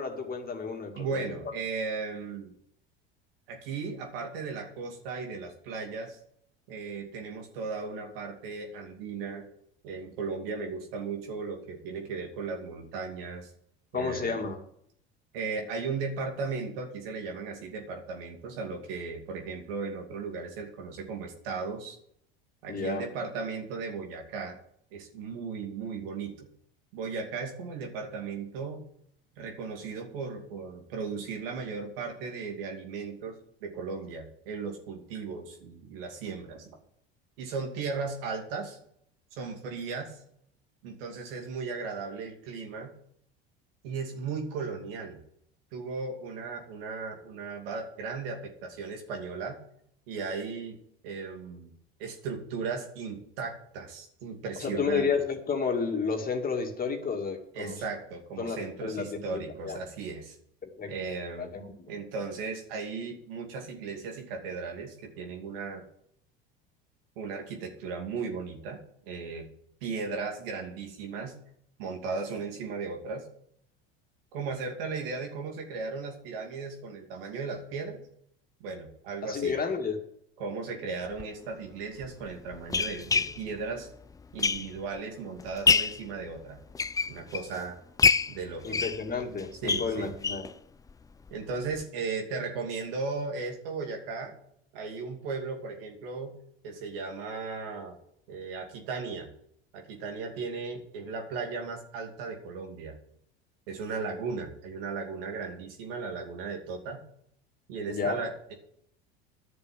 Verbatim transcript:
Ahora tú cuéntame uno de Colombia. Bueno, eh, aquí, aparte de la costa y de las playas, eh, tenemos toda una parte andina. En Colombia me gusta mucho lo que tiene que ver con las montañas. ¿Cómo se Eh, llama? eh, hay un departamento, aquí se le llaman así departamentos, a lo que, por ejemplo, en otros lugares se les conoce como estados. Aquí el Ya. departamento de Boyacá es muy, muy bonito. Boyacá es como el departamento reconocido por, por producir la mayor parte de, de alimentos de Colombia en los cultivos y las siembras. Y son tierras altas, son frías, entonces es muy agradable el clima y es muy colonial. Tuvo una, una, una va- grande afectación española y hay em, estructuras intactas, O sea, tú me dirías que impresionantes. es como los centros históricos, de- como Exacto, como son las centros ciudades latinoamericanas. históricos, Ya, así es. perfecto. La Em, tengo. entonces hay muchas iglesias y catedrales que tienen una, una arquitectura muy bonita, eh, piedras grandísimas montadas una encima de otras. Como hacerte la idea de cómo se crearon las pirámides con el tamaño de las piedras. Bueno, algo Así de así. grande. Cómo se crearon estas iglesias con el tamaño de, de piedras individuales montadas una encima de otra. Una cosa de locos. Impresionante, me Sí, puedo sí. imaginar. Entonces, eh, te recomiendo esto, Boyacá. Hay un pueblo, por ejemplo, que se llama eh, Aquitania. Aquitania tiene, es la playa más alta de Colombia. Es una laguna, hay una laguna grandísima, la laguna de Tota. Y en esta, Ya. la-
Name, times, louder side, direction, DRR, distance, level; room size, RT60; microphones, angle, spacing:
voice 1, 0.0-1.2 13.9-14.6 22.7-23.1 54.6-57.8 58.4-59.8 60.6-60.9 61.4-61.9 79.2-80.0 88.6-90.5 107.9-108.2, left 5 dB, 30° left, 3 dB, 2.4 m, -31 dB
voice 2, 0.9-2.5 3.5-6.2 6.7-9.5 9.8-13.5 13.9-14.4 15.3-22.0 22.6-24.6 24.9-26.5 26.9-28.8 29.4-36.8 37.4-38.8 39.4-40.2 40.8-42.9 43.8-45.2 45.7-49.6 50.1-50.8 51.0-51.7 52.0-55.1 57.5-60.4 60.9-61.5 61.9-65.8 67.2-68.8 69.1-69.5 69.8-71.3 71.8-73.2 74.3-78.0 78.6-79.5 80.4-83.9 84.3-86.6 87.1-87.8 88.3-88.8 89.6-90.1 91.3-94.3 94.7-96.3 96.6-98.0 98.3-99.3 99.7-103.0 103.7-107.0 107.7-108.5, right 4 dB, 75° right, 2 dB, 2.6 m, -36 dB
sound 1, 81.1-81.2 82.0-85.0 85.4-86.1 86.6-87.6 88.0-90.5 90.9-91.0 91.3-91.4 91.7-91.8, left 5 dB, 10° left, 0.4 m, -27 dB
11.0 x 7.0 x 8.4 m, 0.70 s
hypercardioid pair, 80°, 29 cm